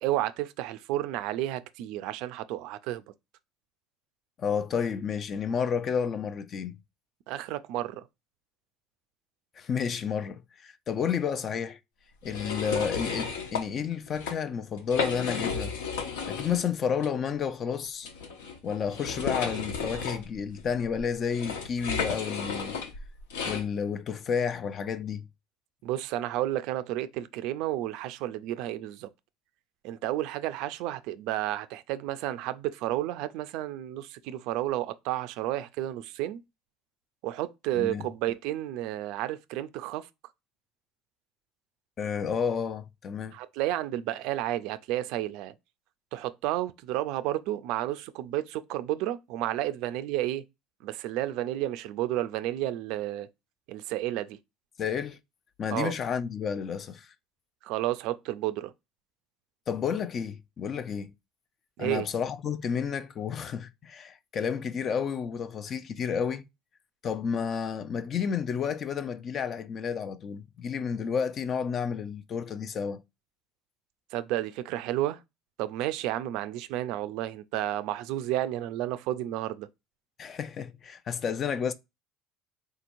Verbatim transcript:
اوعى تفتح الفرن عليها كتير عشان هتقع هتهبط. اه طيب ماشي، يعني مرة كده ولا مرتين؟ اخرك مرة. ماشي مرة. طب قول لي بقى صحيح، ال ال ال يعني ايه الفاكهة المفضلة اللي انا اجيبها؟ اكيد مثلا فراولة ومانجا وخلاص، ولا اخش بقى على الفواكه الج- التانية بقى اللي هي زي الكيوي بقى وال... وال... والتفاح والحاجات دي؟ بص انا هقول لك انا طريقة الكريمة والحشوة اللي تجيبها ايه بالظبط. انت اول حاجة الحشوة هتبقى هتحتاج مثلا حبة فراولة، هات مثلا نص كيلو فراولة وقطعها شرايح كده نصين، وحط تمام. كوبايتين آه، عارف كريمة الخفق؟ اه اه آه، تمام. هتلاقيها عند البقال عادي، هتلاقيها سايلة يعني. تحطها وتضربها برضو مع نص كوباية سكر بودرة ومعلقة فانيليا ايه، بس اللي هي الفانيليا مش البودرة، الفانيليا ال- السائلة دي. سائل؟ ما دي مش اه عندي بقى للأسف. خلاص حط البودرة. طب بقول لك ايه بقول لك ايه انا ايه بصراحة تهت منك وكلام كتير قوي وتفاصيل كتير قوي. طب ما ما تجيلي من دلوقتي بدل ما تجيلي على عيد ميلاد على طول، جيلي من دلوقتي نقعد نعمل التورتة دي سوا. تصدق دي فكرة حلوة. طب ماشي يا عم، ما عنديش مانع والله، انت محظوظ يعني انا اللي انا فاضي النهاردة. هستأذنك بس.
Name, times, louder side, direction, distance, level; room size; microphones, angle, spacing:
voice 1, 0.0-3.0 7.3-8.1 25.8-29.1 29.8-36.4 37.2-40.1 43.3-45.5 46.1-50.4 50.8-53.3 53.7-54.4 55.7-55.9 57.6-58.7 61.8-62.1 74.1-75.2 75.6-79.7, right 14 dB, 70° right, 0.3 m, -31 dB
voice 2, 4.4-6.8 9.6-11.8 12.2-15.7 16.3-18.1 18.6-22.8 23.4-25.2 37.7-38.1 42.0-43.4 54.8-55.2 55.6-57.1 59.7-61.1 61.8-66.5 67.0-73.0 80.2-81.7, left 7 dB, 45° left, 0.4 m, -31 dB
sound 1, 12.2-13.6 14.1-14.3 14.8-16.7 17.0-17.1 18.0-23.6, left 5 dB, 85° left, 0.7 m, -33 dB
3.7 x 2.8 x 2.5 m
hypercardioid pair, 75°, 0 cm